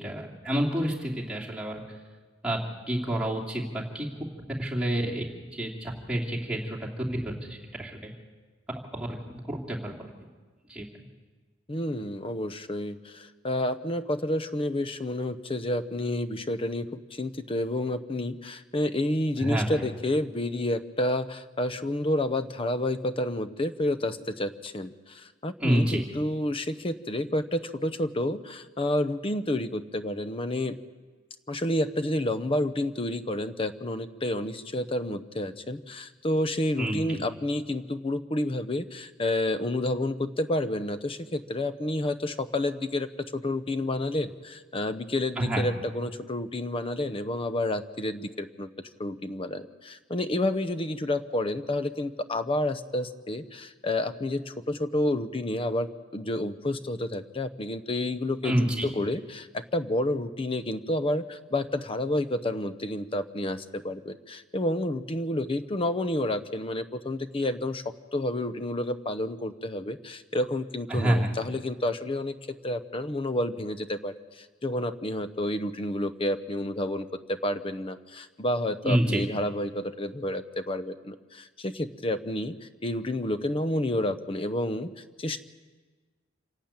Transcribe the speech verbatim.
আ এমন পরিস্থিতিতে আসলে আমার আ কি করা উচিত বা কি করলে আসলে এই যে চাপের যে ক্ষেত্রটা তৈরি হচ্ছে সেটা আসলে আ কভার করতে পারবো আরকি। জি ভাই। হুম, অবশ্যই। আ আপনার কথাটা শুনে বেশ মনে হচ্ছে যে আপনি এই বিষয়টা নিয়ে খুব চিন্তিত এবং আপনি এ এই হ্যাঁ জিনিসটা ভাই। দেখে বেরিয়ে একটা আ সুন্দর আবার ধারাবাহিকতার মধ্যে ফেরত আসতে চাচ্ছেন। আপনি উম জি। কিন্তু সেক্ষেত্রে কয়েকটা ছোট, ছোট আ রুটিন তৈরি করতে পারেন। মানে আসলেই একটা যদি লম্বা রুটিন তৈরি করেন তো এখন অনেকটাই অনিশ্চয়তার মধ্যে আছেন। তো সেই উম রুটিন জি। আপনি কিন্তু পুরোপুরিভাবে অ্যা অনুধাবন করতে পারবেন না। তো সেক্ষেত্রে আপনি হয়তো সকালের দিকের একটা ছোট রুটিন বানালেন, আ বিকেলের দিকের হ্যাঁ, একটা কোনো ছোট রুটিন বানালেন এবং আবার রাত্তিরের দিকের কোনো একটা ছোট রুটিন বানালেন। মানে এভাবেই যদি কিছুটা করেন তাহলে কিন্তু আবার আস্তে, আস্তে অ্যা আপনি যে ছোট, ছোট রুটিনে আবার যে অভ্যস্ত হতে থাকলে আপনি কিন্তু এইগুলোকে উম যুক্ত জি। করে একটা বড় রুটিনে কিন্তু আবার বা একটা ধারাবাহিকতার মধ্যে কিন্তু আপনি আসতে পারবেন। এবং রুটিনগুলোকে একটু নমনীয় রাখেন। মানে প্রথম থেকেই একদম শক্তভাবে রুটিনগুলোকে পালন করতে হবে, এরকম কিন্তু হ্যাঁ, নয়। হ্যাঁ। তাহলে কিন্তু আসলেই অনেক ক্ষেত্রে আপনার মনোবল ভেঙে যেতে পারে। যখন আপনি হয়তো এই রুটিনগুলোকে আপনি অনুধাবন করতে পারবেন না বা হয়তো উম আপনি জি। এই ধারাবাহিকতাটাকে ধরে রাখতে পারবেন না। সেক্ষেত্রে আপনি এই রুটিনগুলোকে নমনীয় রাখুন এবং চেস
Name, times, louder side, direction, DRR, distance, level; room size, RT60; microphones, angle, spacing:
voice 1, 0.0-1.8 2.4-2.6 2.9-4.1 4.6-5.2 5.5-8.1 8.9-9.2 9.4-9.9 10.7-11.1 19.4-19.8 25.6-26.0 36.8-37.2 45.4-45.6 58.4-58.9 70.9-71.3 78.8-79.2, right 1 dB, 5° right, -4 dB, 2.7 m, -28 dB
voice 2, 11.7-30.8 31.5-48.7 49.0-55.9 56.1-85.4, left 1 dB, 30° left, 12 dB, 0.7 m, -30 dB
26.5 x 11.5 x 8.8 m, 1.4 s
head